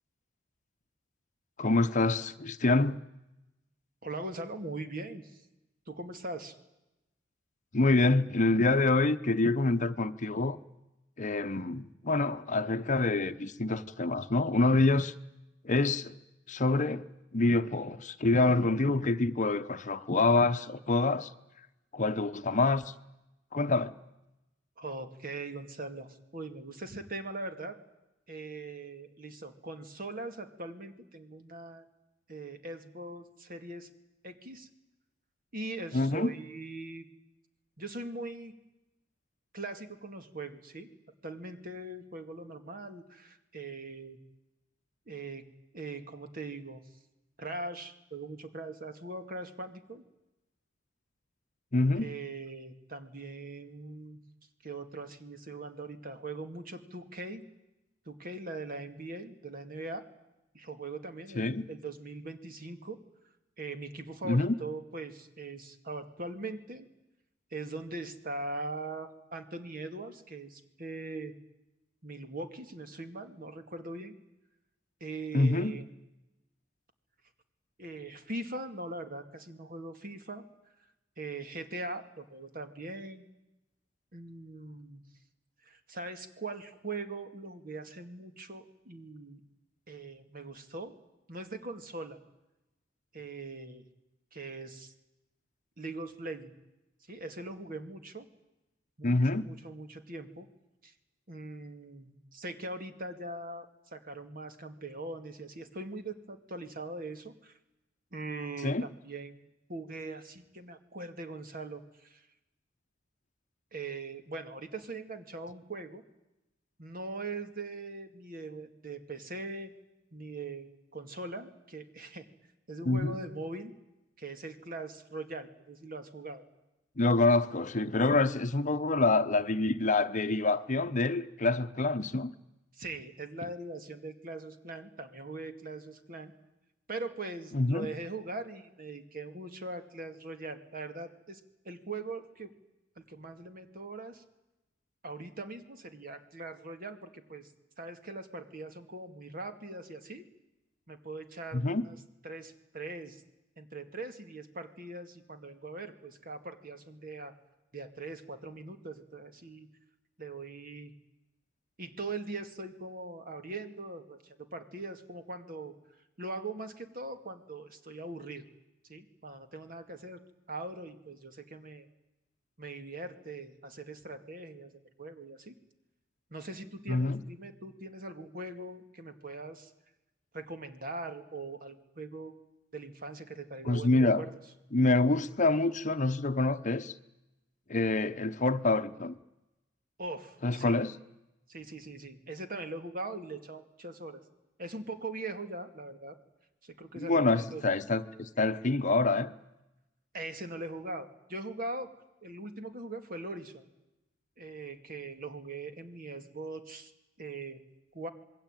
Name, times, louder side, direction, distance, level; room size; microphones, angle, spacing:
voice 1, 1.6-3.0 7.7-10.6 11.2-15.1 15.6-16.1 16.5-17.1 17.3-21.3 21.9-22.9 23.5-23.9 35.9-36.3 51.7-52.1 61.4-61.7 64.2-64.5 75.3-75.8 99.0-99.5 108.6-108.8 122.9-123.2 127.0-132.3 137.5-137.9 151.5-151.8 176.9-177.2 183.6-184.2 184.7-186.9 187.7-189.2 190.4-191.0 197.0-199.3, left 2 dB, 40° left, 0.9 m, -26 dB
voice 2, 4.0-5.4 5.9-6.6 24.8-27.8 28.3-31.9 32.3-33.9 34.2-34.7 35.5-37.1 37.8-38.5 39.5-40.9 41.2-44.2 45.1-45.4 45.7-46.8 47.4-50.0 52.0-54.2 54.6-57.4 58.1-60.0 60.5-63.0 63.6-66.9 67.5-71.3 72.0-74.1 75.0-75.9 77.8-80.4 81.2-83.2 84.1-85.0 85.7-89.4 89.9-90.9 91.3-92.2 93.1-93.8 94.3-94.9 95.8-96.5 97.1-98.3 99.0-100.5 100.8-100.9 101.3-107.5 108.1-112.2 113.7-116.0 116.8-119.7 120.1-122.3 122.7-123.7 124.2-126.4 132.7-136.3 136.9-142.5 143.0-144.2 145.0-147.5 147.8-150.2 150.9-152.0 152.2-153.2 153.6-157.3 157.7-159.7 160.2-160.9 161.8-165.7 166.2-168.4 168.9-170.2 170.5-171.9 172.6-174.7 175.0-175.5 176.3-179.7 180.3-182.3 182.7-184.3 190.0-190.8 191.5-194.2 194.6-196.2 196.6-197.6 200.1-201.9 202.2-203.6 204.4-206.9 207.2-207.6 207.9-208.1, right 2 dB, 50° right, 2.4 m, -41 dB
27.0 x 21.5 x 9.1 m
head